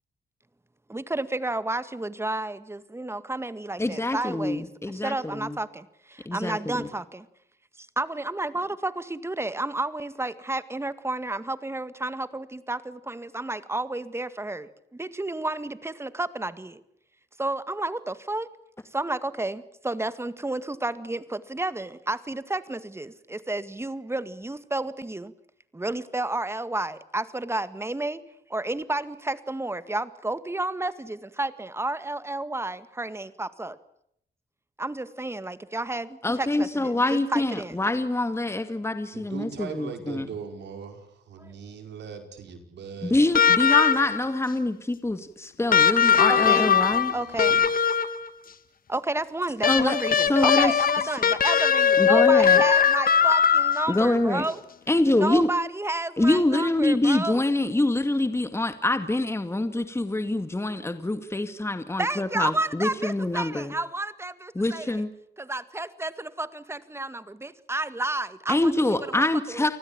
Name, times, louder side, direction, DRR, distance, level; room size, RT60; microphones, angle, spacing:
voice 1, 0.9-7.3 7.8-16.8 17.4-18.5 18.9-25.3 25.7-28.2 28.5-33.7 34.8-37.7 46.3-46.7 47.1-47.5 48.9-54.6 55.2-57.4 62.0-65.0 65.4-69.7, right 2 dB, 15° right, 14 dB, 1.9 m, -31 dB
voice 2, 3.8-5.6 6.3-6.9 36.2-40.3 43.0-47.1 49.7-50.0 50.3-50.7 52.0-52.6 53.9-54.5 54.9-55.5 56.2-63.7 64.5-65.1 68.5-69.7, left 2 dB, 15° left, 10 dB, 2.2 m, -25 dB
voice 3, 39.1-40.9 41.3-43.2 46.3-47.9, right 6 dB, 75° right, 7 dB, 5.4 m, -40 dB
sound 1, 43.3-44.3 45.7-48.3 49.6-54.1 55.4-55.5, left 7 dB, 50° left, 1.6 m, -20 dB
29.0 x 20.0 x 8.8 m, 0.73 s
cardioid pair, 85°, 18 cm